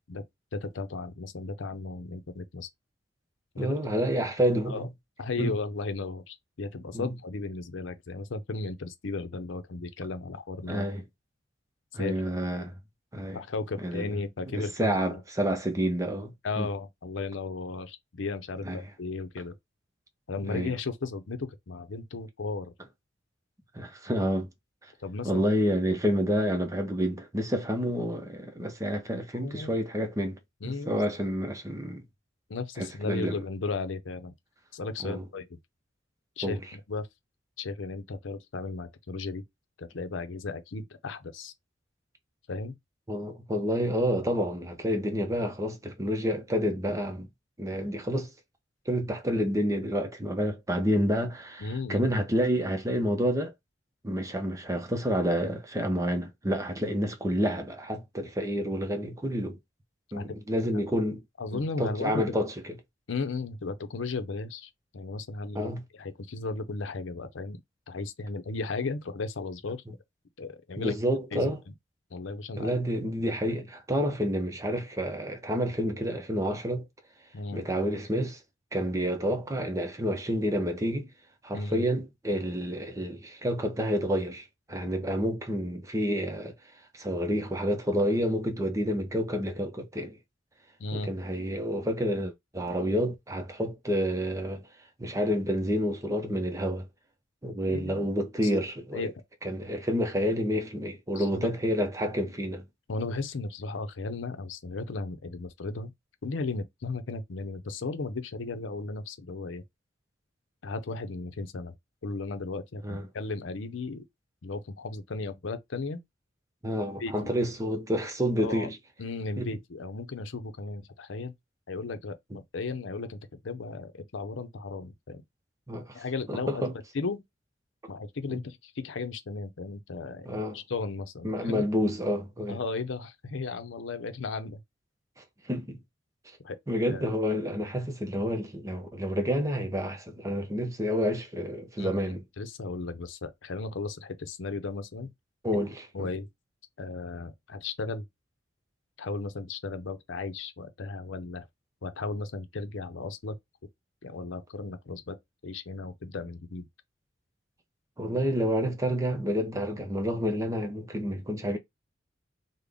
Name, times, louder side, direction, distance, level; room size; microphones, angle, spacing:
voice 1, 0.5-2.7 3.5-3.8 4.7-4.9 5.2-10.9 11.9-12.1 12.6-12.7 13.3-15.2 16.4-19.6 20.3-22.7 25.0-25.4 29.4-29.7 30.6-30.9 32.5-34.3 34.7-35.6 36.4-37.1 37.6-39.4 39.8-41.5 42.5-42.8 51.6-52.1 60.1-60.3 61.4-62.4 63.1-65.7 66.0-67.6 67.9-69.8 70.4-70.9 71.3-71.5 72.1-72.7 77.3-77.6 81.5-81.9 90.8-91.1 97.6-98.1 98.4-98.5 98.9-99.2 101.2-101.5 102.9-105.9 106.2-109.6 110.6-111.7 112.0-114.0 114.4-116.0 117.0-117.1 118.4-118.7 119.0-121.3 121.7-125.2 125.9-126.6 126.9-127.2 127.9-130.3 130.5-131.7 132.5-134.6 136.4-136.6 136.9-137.1 141.8-145.1 145.9-146.3 146.8-148.0 149.0-151.4 151.8-153.4 154.0-155.2 155.4-156.7, left 3 dB, 90° left, 0.6 m, -35 dB
voice 2, 3.6-4.9 5.4-5.5 6.9-7.0 10.7-11.0 11.9-12.7 13.1-13.4 13.8-14.1 14.5-16.3 16.6-16.7 18.6-18.8 20.4-20.7 23.7-24.5 25.2-32.0 32.8-33.4 35.0-35.2 36.4-36.6 43.1-47.3 47.6-48.3 48.9-53.5 54.0-59.6 60.1-61.2 61.5-62.8 65.5-65.8 70.8-71.6 72.6-76.8 77.5-78.4 78.7-81.1 81.4-86.5 86.9-90.2 90.9-94.7 95.0-96.9 97.4-99.1 99.4-102.6 112.8-113.0 116.6-118.8 119.4-119.5 125.7-126.7 128.3-128.4 130.3-130.6 131.2-132.6 135.5-135.8 136.7-142.2 145.4-146.1 158.0-161.6, equal, 15° right, 0.6 m, -29 dB
3.7 x 2.1 x 3.4 m
head